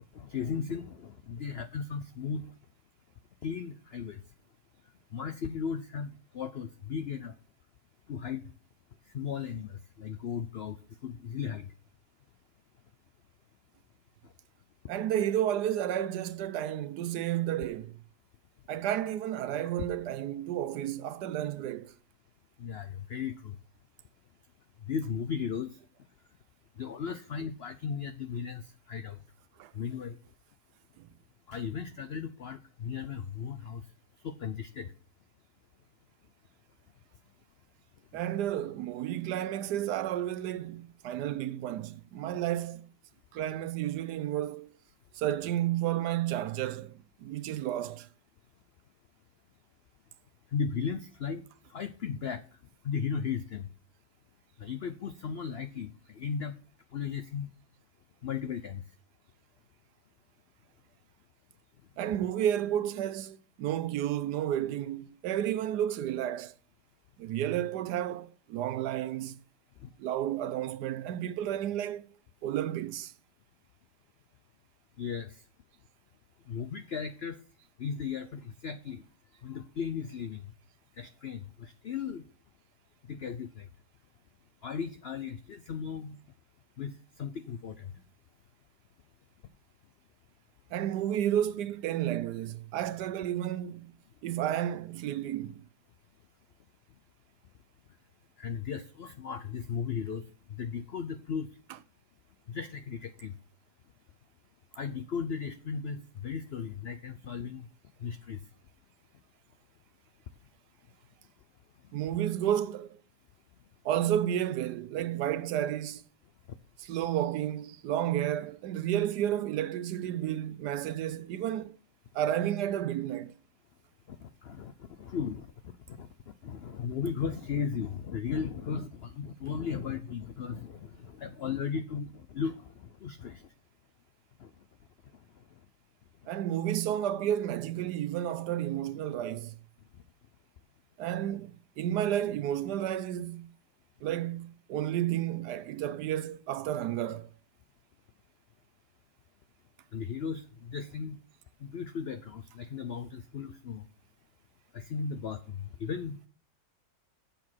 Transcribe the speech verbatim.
Chasing scene there happens on smooth, clean highways. My city roads have potholes big enough to hide small animals like goat, dogs. They could easily hide. And the hero always arrives just the time to save the day. I can't even arrive on the time to office after lunch break. Yeah, yeah, very true. These movie heroes, they always find parking near the villain's hideout. Meanwhile, I even struggle to park near my own house, so congested. And uh, movie climaxes are always like final big punch. My life climax usually involves searching for my charger, which is lost. And the villains fly five feet back when the hero hits them. Now, if I push someone lightly, I end up apologizing multiple times. And movie airports has no queues, no waiting. Everyone looks relaxed. Real airports have long lines, loud announcement, and people running like Olympics. Yes, movie characters reach the airport exactly when the plane is leaving. That's strange, but still they catch the flight. I reach early and still somehow miss something important. And movie heroes speak ten languages. I struggle even if I am sleeping. And they are so smart, these movie heroes. They decode the clues just like a detective. I decode the restaurant bills very slowly, like I'm solving mysteries. Movies ghost also behave well, like white saris, slow walking, long hair, and real fear of electricity bill messages, even arriving at a midnight. True, movie ghosts chase you. The real ghosts probably avoid me because I already too look too stressed. And movie song appears magically even after emotional rise. And in my life, emotional rise is like only thing I- it appears after hunger. And the heroes they sing beautiful backgrounds, like in the mountains full of snow. I sing in the bathroom. Even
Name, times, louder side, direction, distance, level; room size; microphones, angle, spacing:
voice 1, 0.1-2.4 3.4-4.2 5.1-7.3 8.1-8.4 9.1-10.8 11.0-11.7 22.6-23.6 24.9-25.8 26.8-29.2 29.7-30.1 31.5-33.8 34.2-34.9 50.5-51.4 51.7-52.4 52.8-53.7 54.6-56.6 56.9-57.5 58.2-58.8 69.8-69.9 75.0-75.3 76.5-77.4 77.8-79.0 79.4-80.4 81.0-82.2 83.1-83.7 84.6-86.2 86.8-87.9 98.4-100.2 100.5-101.5 102.5-103.3 104.7-107.7 108.0-108.4 124.1-124.7 125.0-125.5 125.9-126.1 126.4-133.4 134.4-134.5 149.9-151.2 151.6-153.9 154.7-156.2, left 6 dB, 75° left, 0.5 m, -36 dB
voice 2, 14.9-18.0 18.7-21.9 29.6-29.7 31.0-31.1 38.1-42.9 43.3-44.7 45.1-48.1 62.0-66.5 67.2-69.4 70.0-72.1 72.4-73.1 90.7-93.9 94.2-95.6 111.9-113.0 113.8-116.0 116.8-121.8 122.1-123.3 136.3-139.6 141.0-143.5 144.0-147.3, right 11 dB, 75° right, 1.2 m, -31 dB
7.9 x 7.1 x 6.1 m
omnidirectional pair, 1.8 m